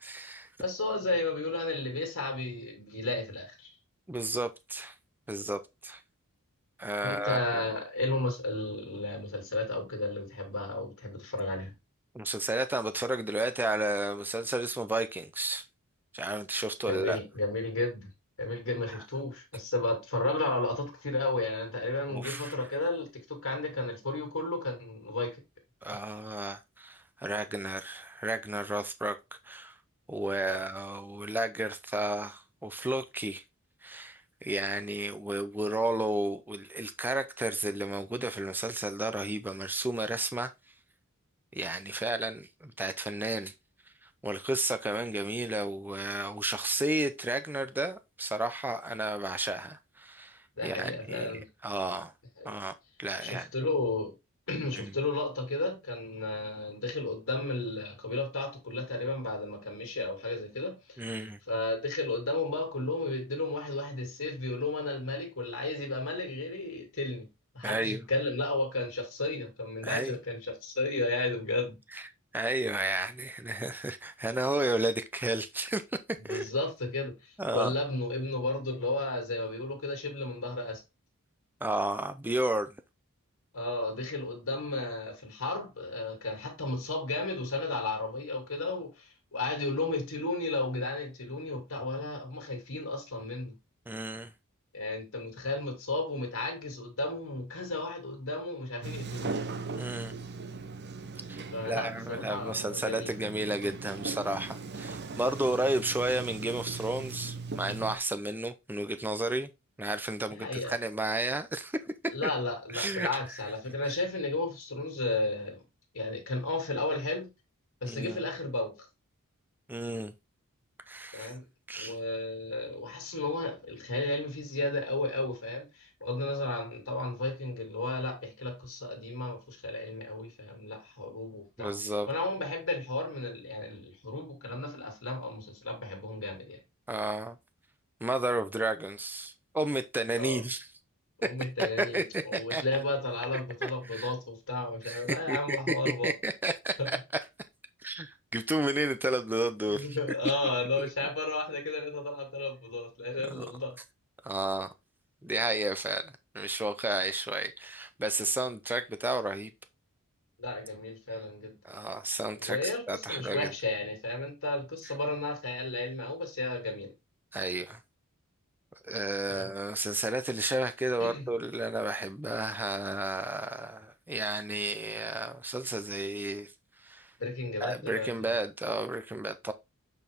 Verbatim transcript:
بس هو زي ما بيقولوا يعني اللي بيسعى بي... بيلاقي في الاخر. بالظبط، بالظبط. انت آه ايه الممس... المسلسلات او كده اللي بتحبها او بتحب تتفرج عليها؟ مسلسلات، انا بتفرج دلوقتي على مسلسل اسمه فايكنجز. مش عارف انت شفته ولا لا؟ جميل، جميل جدا، جميل جدا. ما شفتوش بس بتفرج له على لقطات كتير قوي. يعني أنا تقريبا جه فتره اوف. كده التيك توك عندي كان الفوريو كله كان فايكنج. آه راجنر راجنر راثبروك و... ولاجرثا وفلوكي، يعني و... ورولو، والكاركترز اللي موجودة في المسلسل ده رهيبة، مرسومة رسمة يعني فعلا بتاعت فنان. والقصة كمان جميلة و... وشخصية راجنر ده بصراحة أنا بعشقها. ده حقيقه يعني فعلا. اه اه لا شفت يعني. له شفت له لقطه كده كان آه، داخل قدام القبيله بتاعته كلها تقريبا بعد ما كان مشي او حاجه زي كده. مم. فدخل قدامهم بقى كلهم بيديلهم واحد واحد السيف، بيقول لهم انا الملك واللي عايز يبقى ملك غيري يقتلني. محدش ايوه، يتكلم. لا هو كان شخصيه، كان من الناس اللي ايوه، كان شخصيه يعني بجد. ايوه يعني. انا هو يا ولاد الكلب. بالظبط كده. اه، ولا ابنه ابنه برضه اللي هو زي ما بيقولوا كده شبل من ظهر اسد. اه، بيورن. اه دخل قدام آه، في الحرب آه، كان حتى متصاب جامد وسند على العربيه وكده و... وقعد يقول لهم اقتلوني لو جدعان اقتلوني وبتاع، ولا هم خايفين اصلا منه. مم. يعني انت متخيل متصاب ومتعجز قدامهم وكذا واحد قدامه مش عارفين يقتلوه. مم. لا، فلا من بصراحه المسلسلات جميل. الجميلة جدا بصراحة. برضه قريب شوية من جيم اوف ثرونز، مع انه احسن منه من وجهة نظري. انا عارف انت دي ممكن تتخانق حقيقه. معايا. لا لا لا بالعكس، على فكره انا شايف ان جيم اوف ثرونز يعني كان اه في الاول حلو بس جه في مم. الاخر بوخ. مم. فاهم و- وحاسس ان هو الخيال العلمي فيه زياده قوي قوي، فاهم. بغض النظر عن طبعا فايكنج اللي هو لا بيحكي لك قصه قديمه ما فيهوش خيال علمي قوي، فاهم، لا حروب وبتاع. بالظبط. وانا عموما بحب الحوار من ال... يعني الحروب والكلام ده في الافلام او المسلسلات بحبهم جامد يعني. اه Mother of Dragons، ام التنانين. اه ام التنانين، وتلاقي بقى طالعه لك بطلب بيضات وبتاع ومش عارف لا يا عم حوار بقى. جبتوهم منين الثلاث بيضات دول؟ اه لو مش عارف مره واحده كده لقيتها طالعه ثلاث بيضات، لا اله الا اه، الله. آه. دي حقيقة فعلا مش واقعي شوية، بس الساوند تراك بتاعه رهيب. لا جميل فعلا جدا. اه، الساوند وهي تراكس بتاعته القصة مش حلوة وحشة جدا. يعني، فاهم انت القصة بره انها خيال علمي أوي بس هي جميلة. ايوه. فاهم. آه، المسلسلات اللي شبه كده برضو اللي انا بحبها يعني، آه، مسلسل زي بريكنج باد ده بريكنج ولا؟ باد. اه بريكنج باد طبعا.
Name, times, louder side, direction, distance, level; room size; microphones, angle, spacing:
voice 1, 0.0-0.5 4.1-4.9 5.3-6.0 6.8-7.7 12.1-15.6 16.1-17.2 18.9-19.0 22.1-22.6 25.8-29.8 30.1-33.4 33.8-40.5 41.5-43.5 44.0-52.1 52.4-52.7 53.0-53.5 54.8-54.9 61.0-61.4 67.6-68.0 69.8-70.2 71.9-72.0 72.3-75.8 76.2-76.5 77.4-77.7 81.6-82.7 93.9-94.3 99.8-100.1 101.3-109.5 109.8-111.9 112.2-112.3 112.7-113.1 117.8-118.2 119.7-120.1 120.9-121.3 121.7-122.0 131.6-132.1 136.9-137.4 138.0-140.7 141.8-142.6 143.6-144.1 144.8-145.7 146.0-147.0 147.8-149.9 150.8-150.9 153.2-153.5 154.2-154.7 155.2-159.5 161.6-163.5 167.3-167.8 168.8-176.5 176.8-177.1 177.6-179.5, right 1 dB, 10° right, 0.6 m, -32 dB
voice 2, 0.6-3.7 7.0-11.7 16.8-18.1 18.4-25.4 30.4-30.6 50.6-51.4 52.4-52.6 53.2-54.1 54.5-61.2 61.5-67.3 67.5-71.8 76.2-80.8 83.5-93.5 94.7-99.4 101.5-103.1 110.3-110.7 112.1-115.6 115.9-117.3 117.8-118.7 121.1-121.4 121.8-131.7 132.1-136.6 140.1-140.4 141.2-146.1 146.8-146.9 149.7-153.8 160.4-161.6 162.4-166.9 169.3-169.5 171.0-171.3 177.2-178.3, left 2 dB, 65° left, 2.7 m, -33 dB
Sliding door, 98.8-108.0, right 4 dB, 50° right, 0.8 m, -39 dB
8.1 x 4.5 x 3.6 m
head